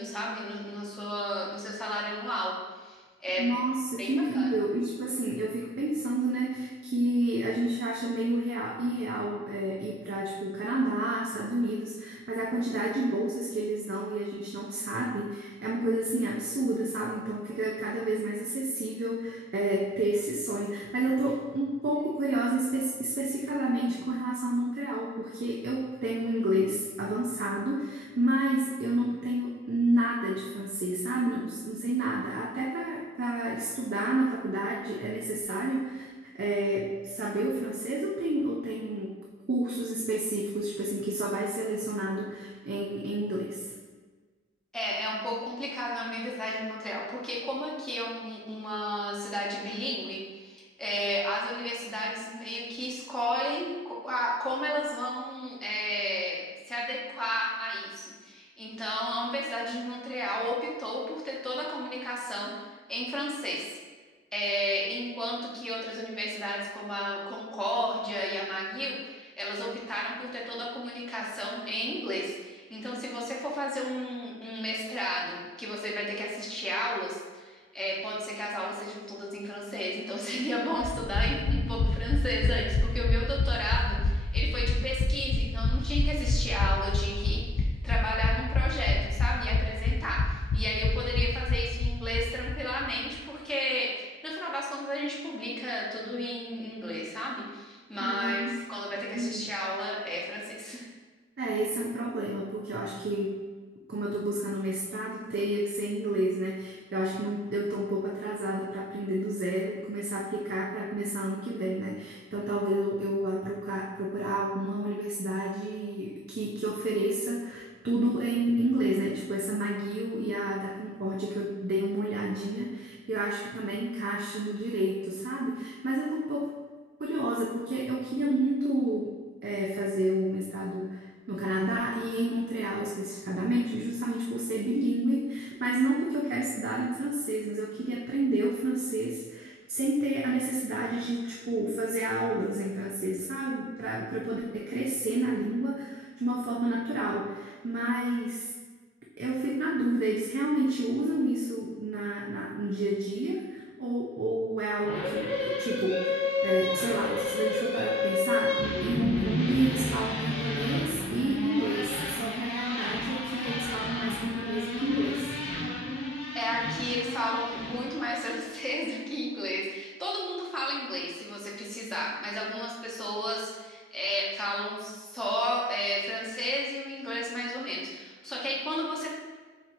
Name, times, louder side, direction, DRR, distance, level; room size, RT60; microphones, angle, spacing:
voice 1, 0.0-2.5 2.8-3.5 4.0-4.5 44.7-63.7 64.3-77.2 77.4-87.4 87.8-98.4 98.7-100.8 166.3-179.1, equal, 5° left, -6 dB, 0.9 m, -33 dB
voice 2, 3.4-39.2 39.5-43.7 98.0-98.5 99.1-99.5 101.4-103.4 103.9-126.5 127.0-129.1 129.4-148.5 149.2-165.3, right 1 dB, 55° right, -2 dB, 0.4 m, -30 dB
sound 1, 80.8-92.6 92.8-92.9 93.1-93.2, left 2 dB, 90° left, 0.4 m, -27 dB
sound 2, 154.8-168.5, left 2 dB, 40° left, 0.8 m, -31 dB
7.1 x 2.8 x 2.6 m, 1.4 s
head